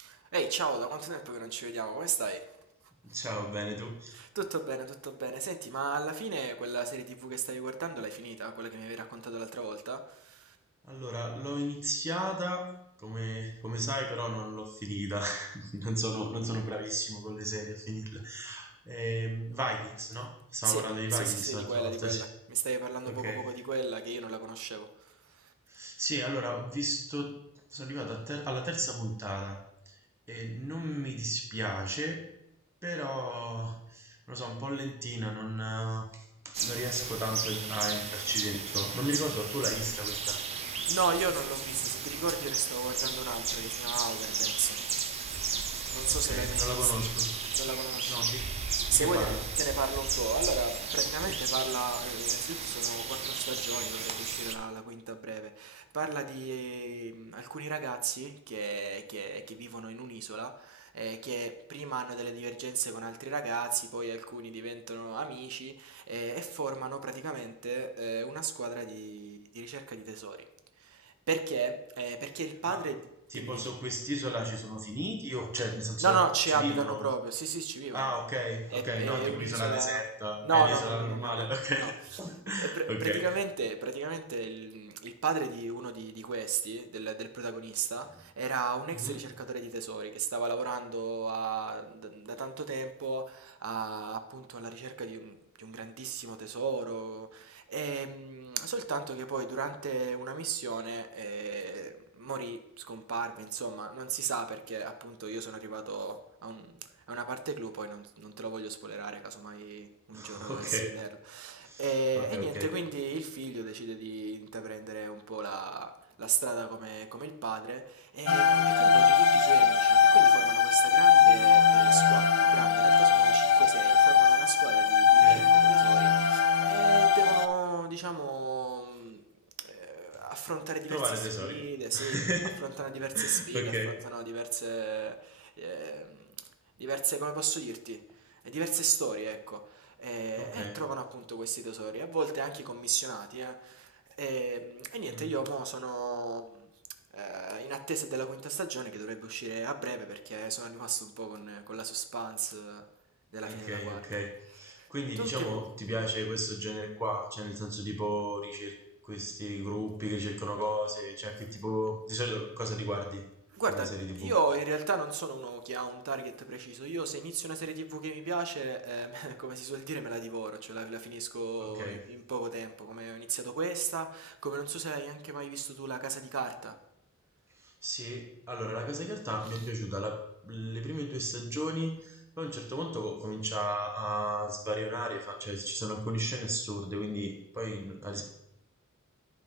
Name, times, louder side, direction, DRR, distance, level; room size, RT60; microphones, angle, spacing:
voice 1, 0.0-2.4 4.1-10.6 20.6-20.8 21.1-24.9 40.4-44.8 45.9-46.9 47.6-48.2 48.8-70.4 70.8-73.0 73.3-73.7 76.0-78.1 78.7-80.0 80.4-81.5 81.8-81.9 82.6-106.8 107.1-115.9 116.2-129.2 129.6-132.2 132.6-136.3 136.8-138.0 138.3-146.7 147.1-152.8 153.3-154.0 154.7-154.9 155.2-155.6 163.5-176.8, right 5 dB, 85° right, 9 dB, 0.6 m, -35 dB
voice 2, 3.0-4.1 10.9-22.2 23.1-23.5 25.7-27.4 27.7-29.6 29.9-30.0 30.3-32.3 32.8-40.4 46.1-47.3 48.1-48.5 48.9-49.4 51.2-51.4 72.7-72.9 73.3-76.2 76.5-77.0 77.9-83.3 88.9-89.2 110.1-110.9 111.6-112.7 125.0-125.5 130.9-131.7 131.9-132.6 133.1-133.9 140.4-140.8 145.1-145.3 153.4-158.7 159.0-163.2 163.7-164.3 171.6-172.0 177.6-188.2, right 1 dB, 10° right, 3 dB, 1.0 m, -35 dB
sound 1, 36.5-54.6, right 6 dB, 30° right, 0.5 m, -34 dB
sound 2, 118.3-127.5, left 6 dB, 85° left, 0.5 m, -21 dB
10.5 x 3.8 x 5.3 m, 0.82 s
head